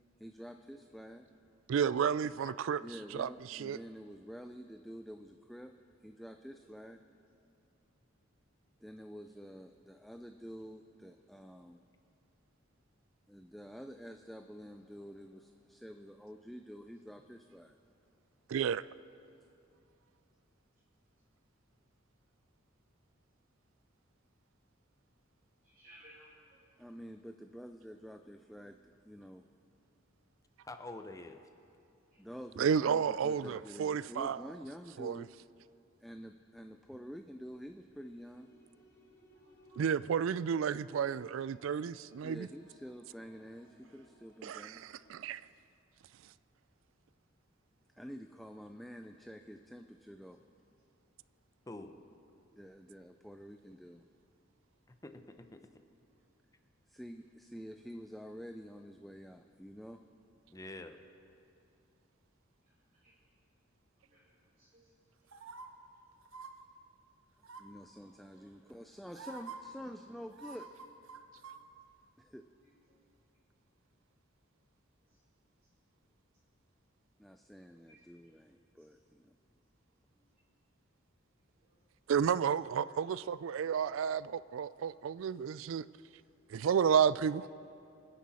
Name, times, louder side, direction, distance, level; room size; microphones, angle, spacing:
voice 1, 0.2-1.3 2.8-5.7 6.0-7.0 8.8-11.8 13.3-17.8 26.8-29.5 32.2-35.3 36.0-38.5 42.2-44.9 47.9-50.4 52.6-54.1 56.9-60.0 67.6-70.7 72.2-72.4 77.2-79.4, equal, ahead, 0.4 m, -48 dB
voice 2, 1.7-2.8 3.1-3.8 18.5-18.8 32.6-34.4 35.0-35.2 39.8-42.5 44.4-45.4 82.1-85.9 86.5-87.5, right 7 dB, 70° right, 0.3 m, -31 dB
voice 3, 25.6-26.6 32.1-32.3 32.6-32.9 33.8-33.9 39.3-39.9 56.1-56.2 62.6-63.1 64.0-64.9 65.2-65.4 67.9-68.8 69.8-69.9 70.5-70.6 72.6-73.0 75.0-75.2 77.7-78.0 78.8-79.0 80.1-80.2 81.5-81.8 82.8-83.1 84.9-85.0 86.2-86.5, equal, 40° right, 4.7 m, -64 dB
voice 4, 30.6-31.4 51.7-51.9 55.0-55.6 60.5-61.0, left 2 dB, 15° left, 0.8 m, -46 dB
sound 1, 37.5-45.1, equal, 60° left, 2.8 m, -64 dB
sound 2, 65.3-65.7 66.2-66.5 67.4-67.8 68.7-68.8 69.1-69.6 70.3-71.6 71.9-72.0, right 5 dB, 90° right, 1.0 m, -47 dB
26.5 x 10.0 x 4.2 m
head